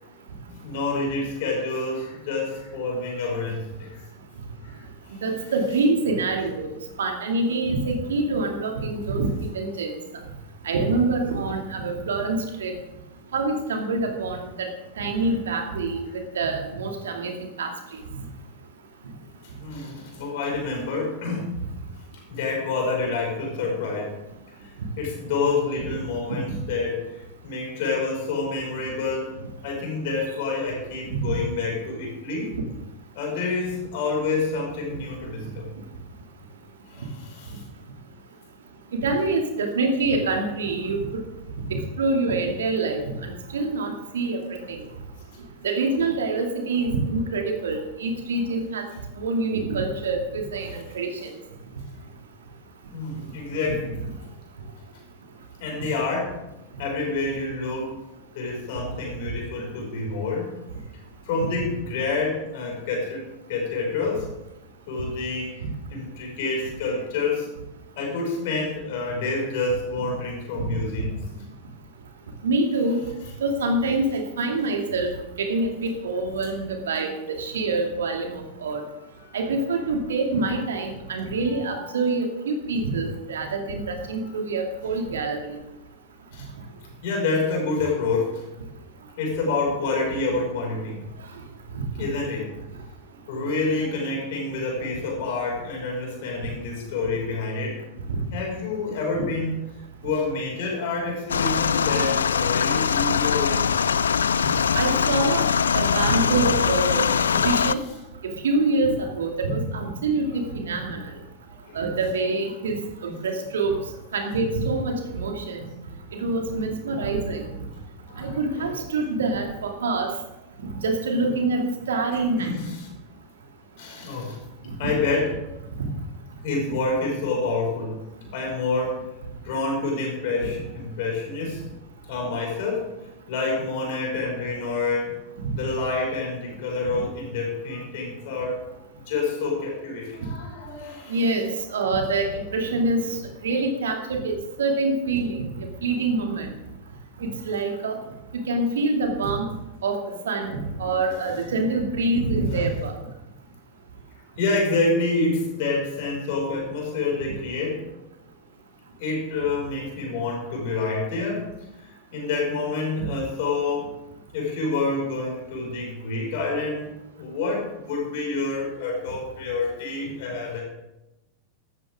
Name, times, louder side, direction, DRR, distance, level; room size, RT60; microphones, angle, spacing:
voice 1, 0.5-4.0 4.6-5.2 19.4-21.6 22.1-24.2 24.6-29.4 29.6-32.5 33.1-35.7 36.9-37.6 52.9-54.0 55.6-56.4 56.8-58.0 58.3-60.5 61.2-64.3 64.9-67.5 68.0-71.2 79.2-79.4 86.3-86.5 87.0-88.5 89.2-91.0 92.0-92.5 93.2-97.8 98.3-99.5 100.0-103.8 104.3-104.8 110.3-110.4 111.7-111.8 118.1-118.8 122.1-122.9 123.8-124.4 124.8-125.5 126.4-128.0 128.3-129.0 129.4-131.6 132.1-132.9 133.3-135.1 135.5-138.6 139.1-141.2 150.8-151.3 152.5-152.7 154.4-157.8 159.0-161.5 161.8-163.9 164.3-170.6, left 3 dB, 50° left, 0 dB, 5.6 m, -28 dB
voice 2, 5.1-6.7 7.0-9.3 9.5-9.9 10.6-12.7 13.3-14.7 15.0-17.3 17.6-18.0 31.1-31.4 38.9-41.0 41.6-44.4 44.7-44.8 45.6-48.8 49.2-50.2 50.5-51.3 61.4-61.5 72.4-73.1 73.4-75.1 75.4-78.8 79.3-85.6 91.7-91.8 98.1-98.2 99.2-99.3 104.7-105.4 105.7-107.8 108.4-111.1 111.7-112.8 113.0-113.8 114.1-115.7 116.2-117.5 118.2-120.1 120.6-122.5 124.7-124.9 141.1-146.5 147.2-148.0 148.5-149.4 149.8-150.0 150.2-152.9, right 3 dB, 65° right, 3 dB, 2.4 m, -25 dB
sound 1, 101.3-107.7, left 7 dB, 70° left, 0.4 m, -22 dB
14.5 x 13.0 x 3.7 m, 0.94 s
figure-of-eight pair, 90°, 0 cm